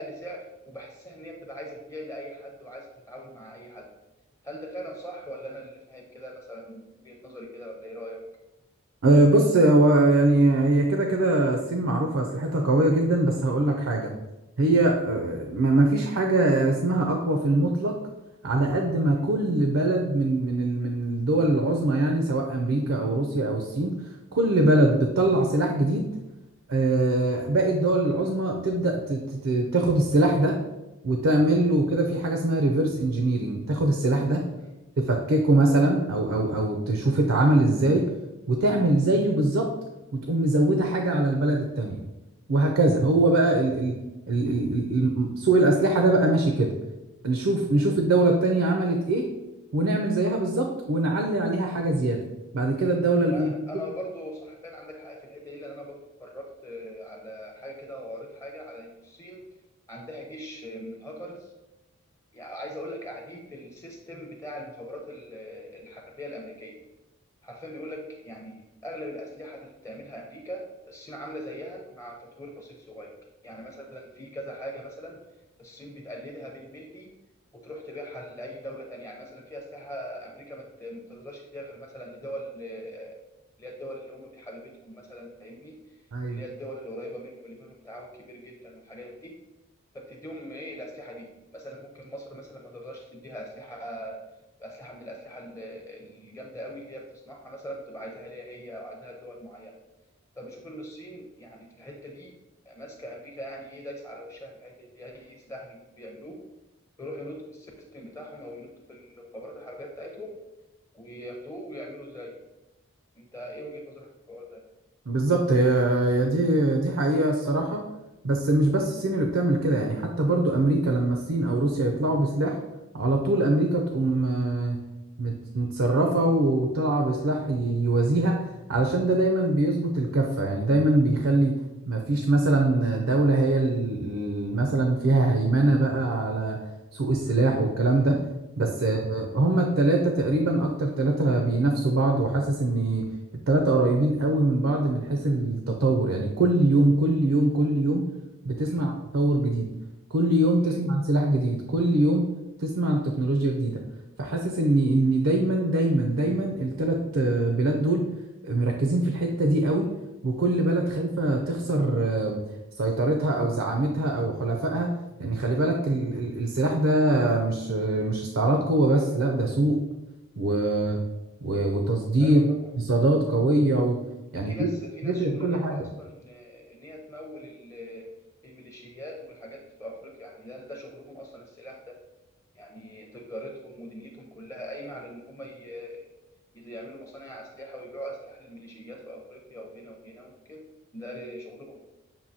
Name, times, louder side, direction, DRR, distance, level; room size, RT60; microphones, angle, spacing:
voice 1, 0.0-3.9 4.4-8.2 19.1-19.2 34.5-34.7 47.7-47.8 53.3-59.4 59.9-61.5 62.3-66.7 67.4-73.1 73.4-75.2 75.6-77.1 77.6-83.2 83.6-85.8 86.3-89.4 89.9-94.2 94.6-99.8 100.4-102.4 102.6-106.4 107.0-110.4 110.9-112.4 113.2-114.6 138.8-139.0 148.7-148.9 150.6-150.8 160.8-160.9 172.2-172.6 174.3-178.1 178.4-182.0 182.5-186.1 186.5-190.7 190.9-191.8, equal, 15° left, 0 dB, 0.5 m, -41 dB
voice 2, 9.0-14.1 14.6-17.9 18.4-24.0 24.3-26.1 26.7-30.6 31.0-34.4 35.1-38.1 38.5-39.7 40.1-42.0 42.5-44.0 44.3-46.7 47.2-49.3 49.7-52.2 52.5-53.8 86.1-86.4 115.1-117.8 118.2-122.6 122.9-124.8 125.2-128.4 128.7-131.6 131.9-136.6 136.9-138.2 138.6-143.1 143.5-148.1 148.4-149.7 150.1-152.3 152.6-153.8 154.2-158.1 158.5-159.9 160.2-162.4 162.8-164.9 165.2-169.8 170.4-171.0 171.4-172.4 172.9-174.0 174.3-174.7 175.0-175.9, right 2 dB, 75° right, 3 dB, 0.5 m, -23 dB
7.1 x 2.7 x 2.7 m, 1.0 s
head